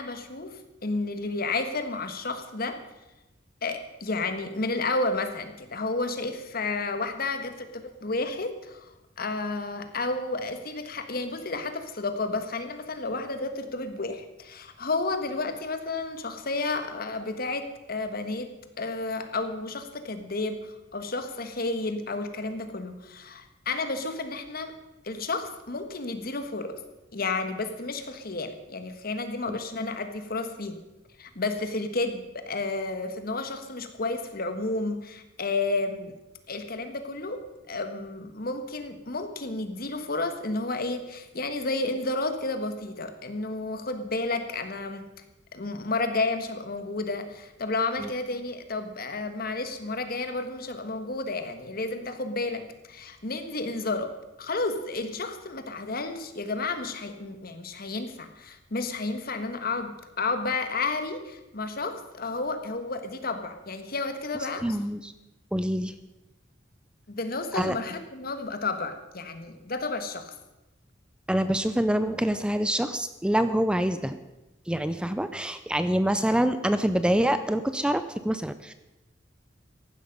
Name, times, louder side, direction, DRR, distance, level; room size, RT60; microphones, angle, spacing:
voice 1, 0.0-2.8 3.6-8.9 9.2-18.5 18.8-24.7 25.0-26.8 27.1-30.8 31.2-36.1 36.5-37.4 37.7-45.0 45.5-52.6 52.9-54.1 54.4-59.9 60.2-64.8 67.1-70.3, left 3 dB, 55° left, 8 dB, 1.5 m, -31 dB
voice 2, 64.6-65.1 65.5-65.9 67.5-67.8 71.3-74.2 74.7-78.7, right 1 dB, 5° right, 11 dB, 0.5 m, -26 dB
15.0 x 11.5 x 5.4 m, 0.99 s
head